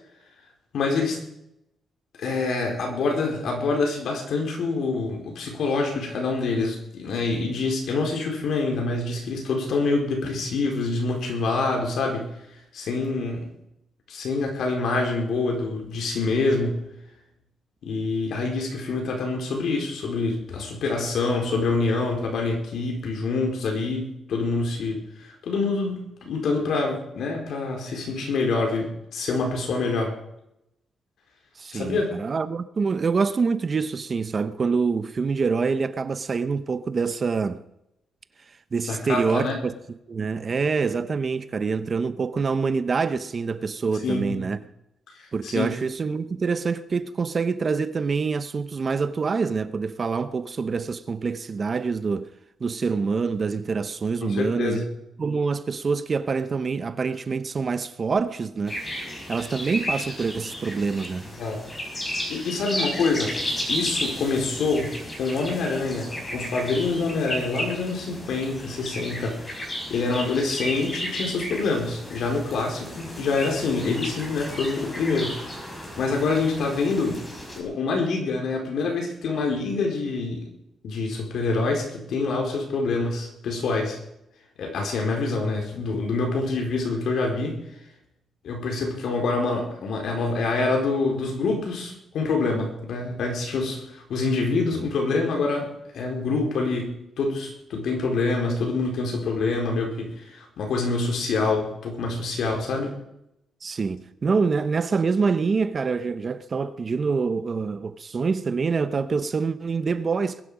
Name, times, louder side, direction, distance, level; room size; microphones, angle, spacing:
voice 1, 0.7-1.2 2.2-12.3 12.7-13.5 14.1-16.8 17.8-30.1 31.7-32.1 38.8-39.6 44.0-44.4 45.4-45.7 54.2-54.9 61.4-61.6 62.3-63.3 63.7-69.6 69.9-75.4 76.0-77.2 77.6-80.5 80.8-84.0 84.6-87.6 88.4-102.9, left 3 dB, 70° left, 4.6 m, -26 dB
voice 2, 31.6-37.6 38.7-39.7 40.1-44.6 45.3-52.3 52.6-54.8 55.2-58.8 59.3-61.3 94.7-94.9 103.6-110.4, right 5 dB, 35° right, 0.9 m, -26 dB
sound 1, 58.7-77.6, equal, 20° left, 5.8 m, -34 dB
21.5 x 11.0 x 5.1 m
cardioid pair, 115°, 0 cm